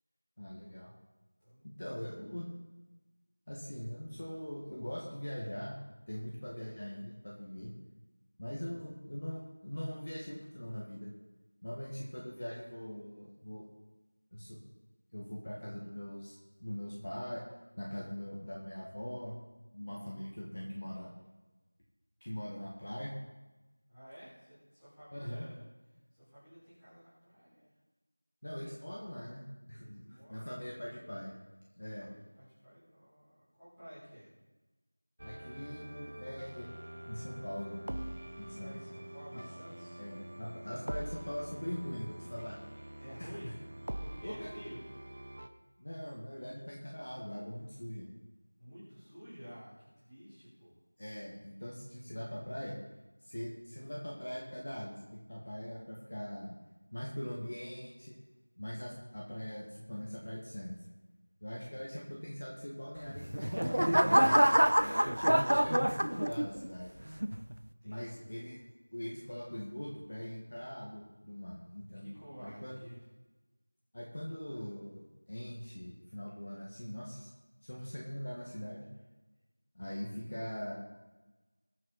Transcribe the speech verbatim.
Ah, legal. Então, eu curto, assim, eu não sou, eu gosto de viajar, tem muito para viajar ainda, para viver, mas eu, eu não, não viajei muito não na vida. Normalmente quando eu viajo, eu vou, vou eu, sou, eu vou para casa dos meus, dos meus pais, na casa do meu- da minha avó, uma família que eu tenho que mora, que mora na praia. Ah, é? Cê- sua Aham. família. Sua família tem casa na praia? Não, eles moram lá, né? Eles Minha moram? família é pai de pai. Sua É, família, pai de pai, não. Qual praia que é? aqui é em São Paulo, em Ah, em Santos. São Paulo, em Santos? É, a- as praias de São Paulo são bem ruins, vou te falar. É ruim? Porque é Porque, frio? não, na verdade não pega na água, a água é muito suja. Muito suja? Ah, que triste, pô. É, então se tipo, você vai pra praia, você, você não vai pra praia por causa da água, você tem que ir pra praia pra ficar mais pelo ambiente, mais a, a praia, se conhece a Praia de Santos. Eu acho que ela tinha potencial de ser o balneário aqui da porque ela é muito estruturada a cidade. Entendi. Mas ele, eles colocam o esgoto para entrar a água do mar. Então, Que aí quando, covardia. aí quando enche, final do ano assim, nós somos o segundo lugar na cidade. Aí fica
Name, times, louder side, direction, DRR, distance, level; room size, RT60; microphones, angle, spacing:
voice 1, 0.4-0.9 1.6-2.4 3.5-5.8 6.1-7.7 8.4-11.1 11.6-13.6 14.3-14.6 15.1-17.4 17.8-19.4 19.7-21.1 22.2-23.1 25.1-25.5 28.4-31.3 31.8-32.1 35.2-36.7 37.0-38.0 38.4-38.7 40.0-42.6 43.2-43.3 44.2-44.5 45.8-48.1 51.0-52.8 53.2-56.6 56.9-58.1 58.6-60.7 61.4-64.5 65.2-67.0 67.8-68.6 68.9-72.1 72.4-72.7 73.9-77.3 77.6-78.8 79.7-80.7, equal, 30° left, -4 dB, 1.9 m, -42 dB
voice 2, 1.4-2.0 23.9-25.6 26.1-27.7 29.7-30.9 31.8-34.3 38.5-40.0 43.0-43.5 44.0-44.8 48.6-50.8 67.7-68.2 71.9-73.0, equal, ahead, -25 dB, 3.5 m, -52 dB
sound 1, 35.2-45.5, right 1 dB, 40° right, 0.9 m, -45 dB
sound 2, 63.1-66.7 67.2-67.6, equal, 70° right, 0.7 m, -26 dB
22.0 x 7.6 x 4.2 m, 1.1 s
figure-of-eight pair, 180°, 0 cm